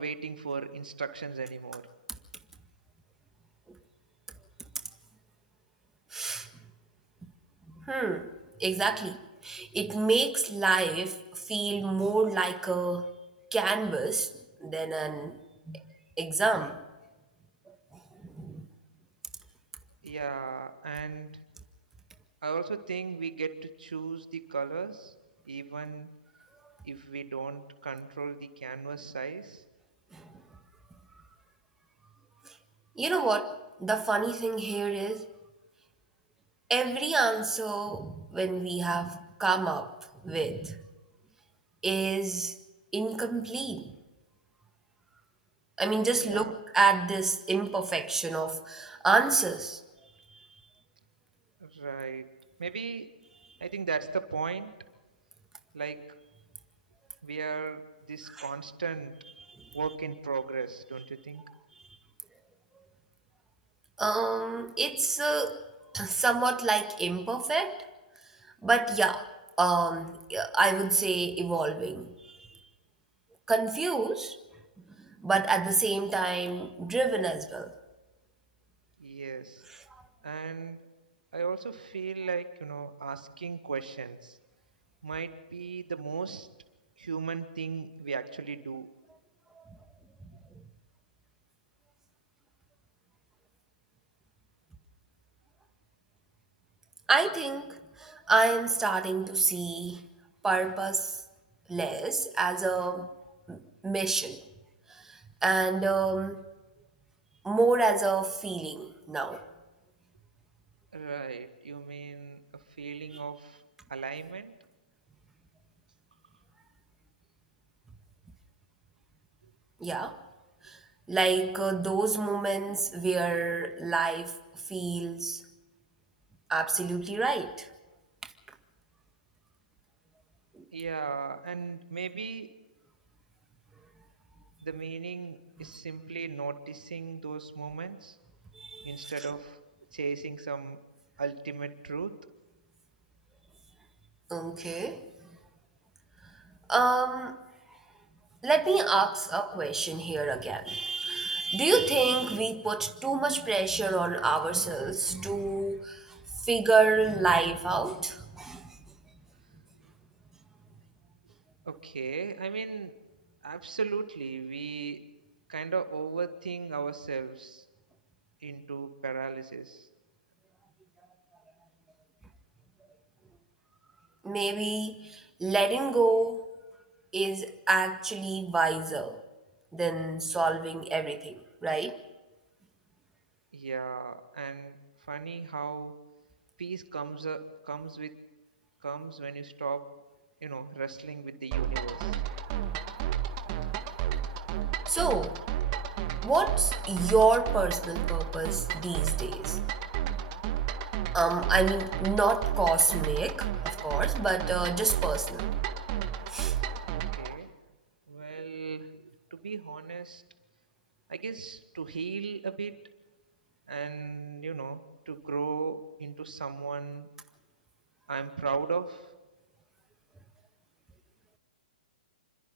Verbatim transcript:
waiting for instructions anymore. Exactly. It makes life feel more like a canvas than an exam. Yeah, and I also think we get to choose the colors even if we don't control the canvas size. You know what? The funny thing here is every answer when we have come up with is incomplete. I mean, just look at this imperfection of answers. Right. Maybe I think that's the point. Like we are this constant work in progress, don't you think? Um, it's uh, somewhat like imperfect, but yeah, um, yeah, I would say evolving. Confused, but at the same time driven as well. Yes. And I also feel like, you know, asking questions might be the most human thing we actually do. I think I am starting to see purpose less as a mission and um, more as a feeling now. Right. You mean a feeling of alignment? Yeah. Like uh, those moments where life feels absolutely right. Yeah. And maybe the meaning is simply noticing those moments instead of chasing some ultimate truth. Okay. Um, Let me ask a question here again. Do you think we put too much pressure on ourselves to figure life out? Okay, I mean, absolutely. We kind of overthink ourselves into paralysis. Maybe letting go is actually wiser than solving everything, right? Yeah, and funny how peace comes up, comes with comes when you stop, you know, wrestling with the universe. So, what's your personal purpose these days? Um, I mean, not cosmic, of course, but uh, just personal. Okay. Well, to be honest, I guess to heal a bit and you know to grow into someone I'm proud of.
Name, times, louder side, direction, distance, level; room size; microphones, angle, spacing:
voice 1, 0.0-1.9 20.0-21.3 22.4-25.1 25.5-26.1 26.8-29.6 46.2-46.5 51.6-52.3 52.6-53.1 53.6-54.7 55.7-56.1 57.2-59.1 59.7-61.4 79.0-79.6 80.2-80.8 81.3-84.4 85.0-86.5 87.0-88.9 110.9-112.4 112.8-113.6 113.9-114.5 130.7-132.5 134.6-138.2 138.8-139.6 139.9-140.8 141.2-142.1 161.7-162.9 163.4-165.0 165.5-167.6 168.4-169.9 183.5-184.8 185.1-186.0 186.6-188.1 188.8-189.9 190.4-192.2 205.7-205.8 207.0-207.5 208.1-210.2 211.1-212.8 213.7-217.1 218.1-219.1, right 5 dB, 80° right, 1.7 m, -36 dB
voice 2, 6.1-6.5 7.7-8.3 8.6-13.1 13.5-14.3 14.6-15.4 15.7-15.8 16.2-16.8 18.2-18.6 30.1-30.3 32.5-32.6 33.0-35.3 36.7-39.9 40.2-40.8 41.8-42.6 42.9-43.9 45.8-49.8 50.3-50.5 58.4-58.5 59.6-59.7 64.0-65.7 65.9-67.8 68.6-69.3 69.6-72.6 73.5-74.4 75.2-77.8 97.1-100.0 100.4-101.2 101.7-103.1 103.5-104.4 104.9-106.4 107.4-109.5 119.8-120.2 120.6-120.8 121.1-124.4 124.7-125.4 126.5-127.7 130.6-130.7 135.6-135.7 138.6-139.1 144.3-145.1 146.7-147.4 148.4-158.7 174.2-176.5 177.1-179.2 179.7-182.0 194.9-195.4 196.2-199.6 201.1-205.5 206.3-206.6, right 3 dB, 10° right, 1.8 m, -28 dB
sound 1, 191.5-207.4, right 10 dB, 40° right, 1.9 m, -32 dB
27.5 x 25.0 x 4.0 m
hypercardioid pair, 120°, 5 cm